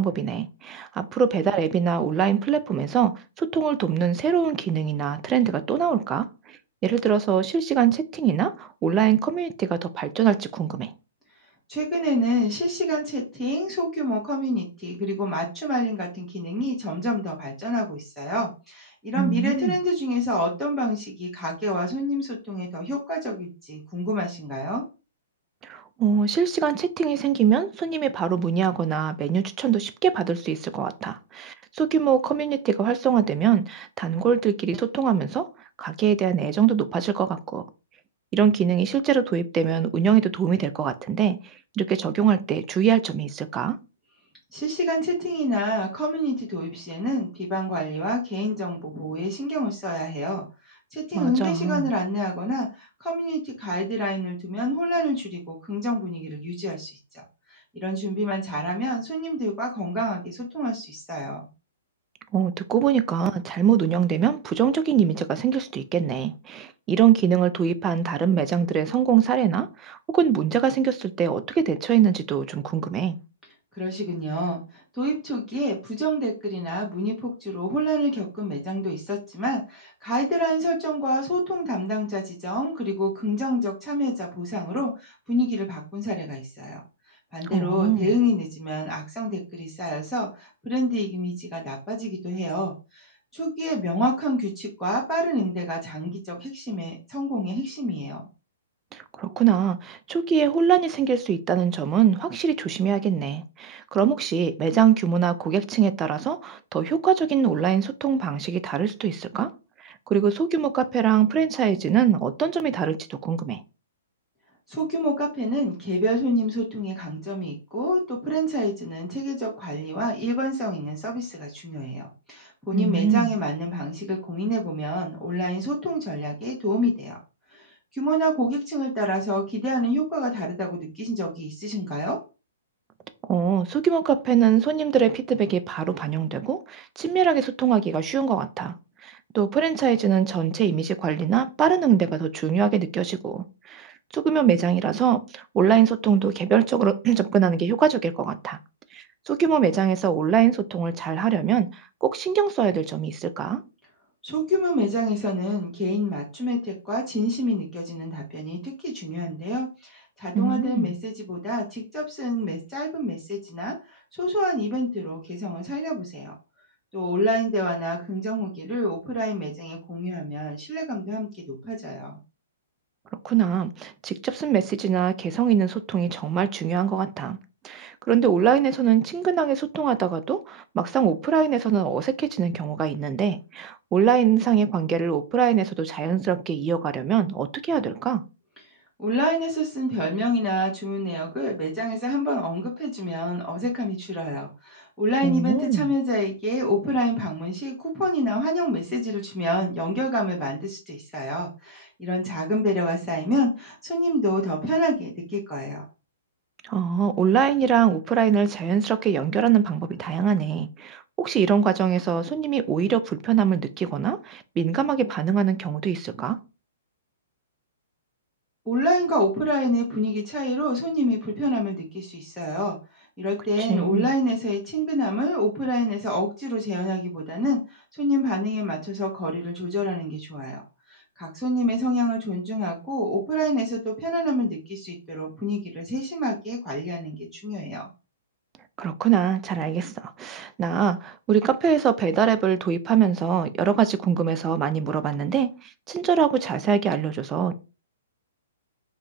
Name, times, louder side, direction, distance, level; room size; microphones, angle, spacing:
voice 1, 0.0-3.1 3.4-6.6 6.8-10.9 19.2-19.8 25.6-35.5 35.8-37.6 38.3-41.4 41.8-43.8 51.1-51.9 62.3-73.2 87.5-88.1 98.9-109.5 109.8-113.6 122.7-123.3 133.2-138.7 139.0-148.6 148.9-151.7 152.0-153.6 160.3-160.9 173.2-177.4 177.6-188.2 195.2-195.9 206.6-216.4 223.6-224.1 238.8-247.5, right 8 dB, 20° right, 0.3 m, -23 dB
voice 2, 11.7-24.8 44.5-57.2 57.5-61.4 73.7-86.8 87.3-98.2 114.7-127.2 127.5-132.2 154.2-166.3 166.9-172.2 189.0-205.9 218.7-230.6 230.9-237.9, equal, 5° left, 0.8 m, -27 dB
2.4 x 2.2 x 2.9 m
hypercardioid pair, 135°, 0 cm